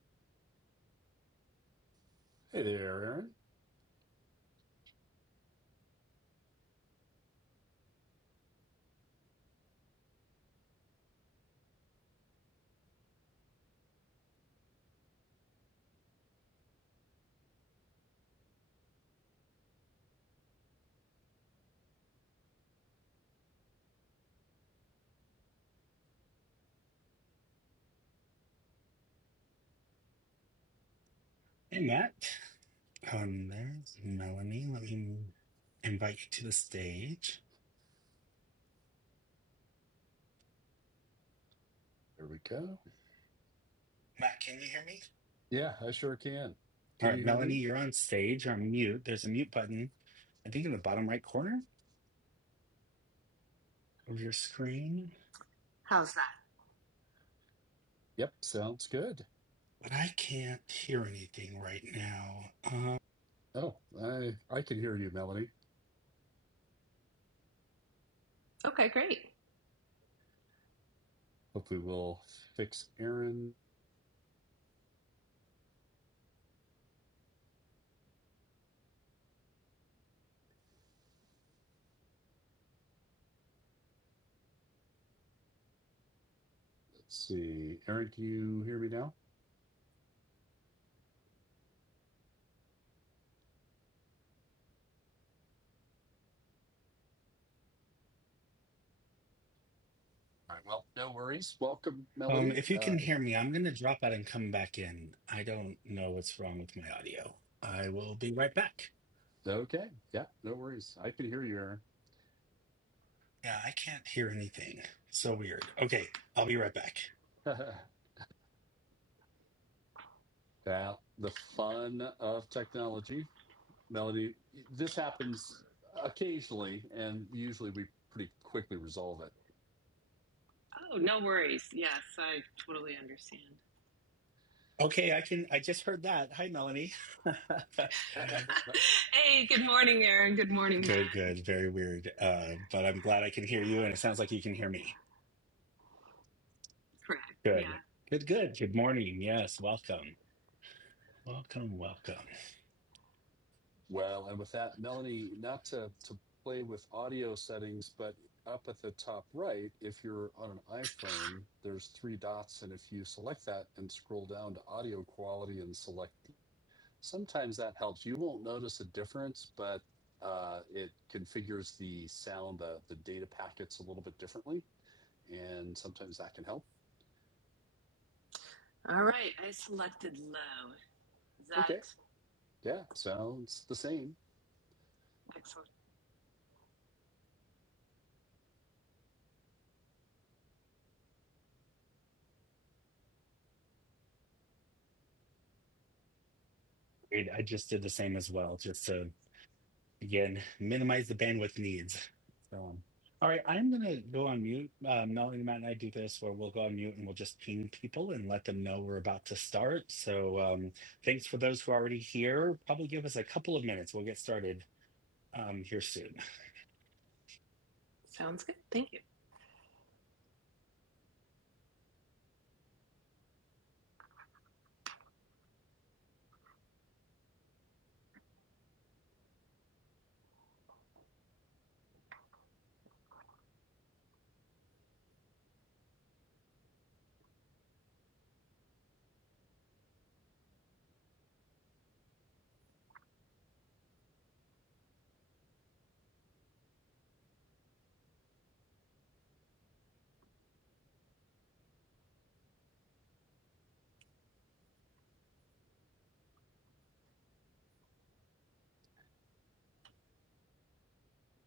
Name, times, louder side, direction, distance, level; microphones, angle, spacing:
voice 1, 2.5-3.3 42.2-43.2 45.5-46.5 47.0-47.6 58.2-59.3 63.5-65.5 71.5-73.5 87.1-89.1 100.5-103.1 109.4-111.8 117.4-117.9 118.2-118.3 120.7-123.3 123.9-129.3 138.2-138.8 153.9-156.2 156.5-166.1 166.7-169.8 170.2-176.6 181.5-181.8 182.6-184.1, right 1 dB, 20° right, 4.3 m, -41 dB
voice 2, 31.7-32.5 33.0-35.3 35.8-37.4 44.2-45.1 47.0-49.9 50.1-51.7 54.1-55.2 59.8-63.0 102.3-107.4 107.6-108.9 113.4-117.1 134.8-138.5 140.8-144.9 147.4-147.8 148.1-150.1 150.6-150.9 151.3-152.6 197.1-199.5 200.0-202.1 202.5-202.8 203.2-214.6 215.3-216.6 217.3-217.4, right 2 dB, 40° right, 8.0 m, -36 dB
voice 3, 55.9-56.4 68.6-69.3 120.0-120.1 130.7-133.4 137.9-138.1 138.5-141.1 147.1-147.7 160.8-161.3 178.3-178.6 178.8-180.8 181.5-181.7 185.4-185.6 218.1-218.4 218.7-219.0 224.9-225.0, right 5 dB, 80° right, 6.5 m, -32 dB
head